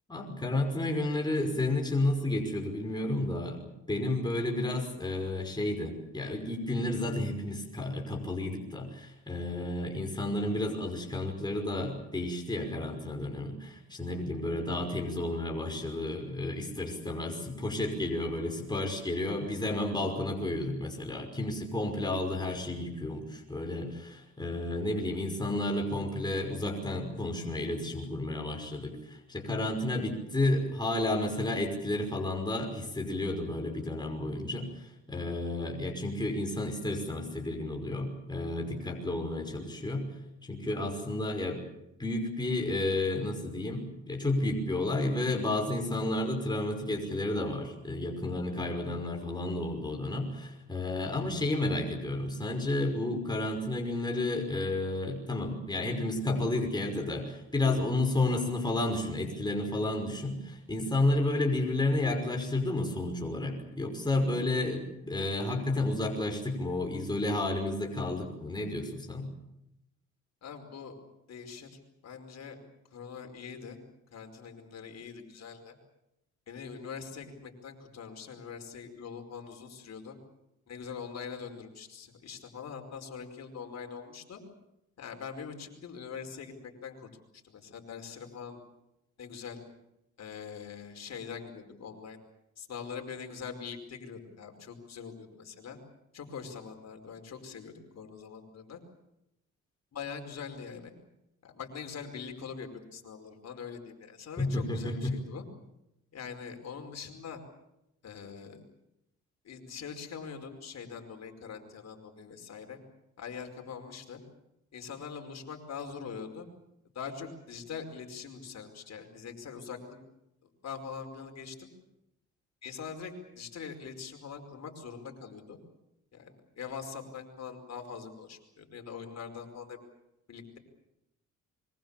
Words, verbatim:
Abi karantina günleri senin için nasıl geçiyordu bilmiyorum da benim böyle biraz e, şeydi. Ya ilk günleri zaten hepimiz ka- kapalıydık da. E, insanların biraz alışkanlıkları da değişti ya karantina dönemi. İşte ne bileyim böyle daha temiz olmaya başladı e, ister istemez. Poşet geliyor böyle sipariş geliyor. Biz hemen balkona koyuyorduk mesela. Kimisi komple aldı her şeyi yıkıyormuş. Böyle e, ne bileyim insanlarla komple uzaktan konuşmaya, iletişim kurmaya başladık. İşte karantina bitti. Hala mesela etkileri falan da hissediliyordu böyle bir dönem boyunca. Ee, ya çünkü insan ister istemez tedirgin oluyor. Ee, dikkatli olmaya çalışıyor. Çünkü aslında ya büyük bir e, nasıl diyeyim? Ya çok büyük bir olay ve bazı insanlarda travmatik etkileri de var. Ee, yakınlarını kaybedenler falan da oldu o dönem. Ee, ama şeyi merak ediyorum. Sence bu karantina günleri e, tamam yani hepimiz kapalıydık evde de biraz onun sonrasını falan düşün, etkilerini falan düşün. İnsanları böyle birbirlerine yaklaştırdı mı sonuç olarak? Yoksa böyle e, hakikaten uzaklaştık mı? O izole halimizde kaldık mı? Ne diyorsun sen? Abi bu değişir. Bence korona iyiydi. Karantina günleri iyiydi, güzeldi. Beni üniversiteye gitmekten kurtarmıştı. Ben üniversiteye yolum falan uzun sürüyordu. Ne güzel online'a döndürmüştü işte falan. Hatta sonraki yılda online olmuştu. Yani ben bir buçuk yıl üniversiteye gitmekten kurtulmuştum. Mesela derslere falan ne güzel eee, şeyden gidiyorduk online. Sınavlara bile ne güzel birlikte giriyorduk abi. Çok güzel oluyordu mesela. Çok hoş zamanlardı. Ben çok seviyordum korona zamanlarını. Bayağı güzeldi yani. Ya bak ne güzel birlik olup yapıyorduk sınavları falan öyle diyeyim yani sana ve çok güzel bir şeydi bu. Yani onun dışında eee, e, dışarı çıkamıyordun şeyden dolayı, karantinadan dolayı vesaire. Her yer kapanmıştı. İnsanlarla buluşmak daha zor oluyordu. Daha çok dijital iletişim yükselmişti. Yani fiziksel uzaklıktan falan filanı geçtim. İnsanlar direkt dijital il- iletişim falan kurmak zorunda kalıyordu. Yani ya WhatsApp'tan falan daha fazla konuşabiliyordu ya da oyunlardan falan hep birlikte.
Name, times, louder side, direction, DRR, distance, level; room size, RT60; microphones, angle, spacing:
voice 1, 0.1-40.0 40.4-41.6 42.0-69.3 104.4-105.2, left 2 dB, 15° left, 2 dB, 5.6 m, -31 dB
voice 2, 70.4-71.0 71.3-72.6 72.9-73.8 74.1-75.7 76.5-80.2 80.7-84.4 85.0-87.1 87.4-88.6 89.2-89.6 90.2-92.2 92.6-95.8 96.1-98.8 99.9-100.9 101.4-105.5 106.1-107.4 108.0-108.6 109.4-112.8 113.2-114.2 114.7-116.5 116.9-120.0 120.6-121.7 122.6-125.6 126.1-129.8 130.3-130.6, left 6 dB, 60° left, 4 dB, 5.1 m, -43 dB
25.0 x 23.5 x 7.4 m, 0.86 s
cardioid pair, 90°, 30 cm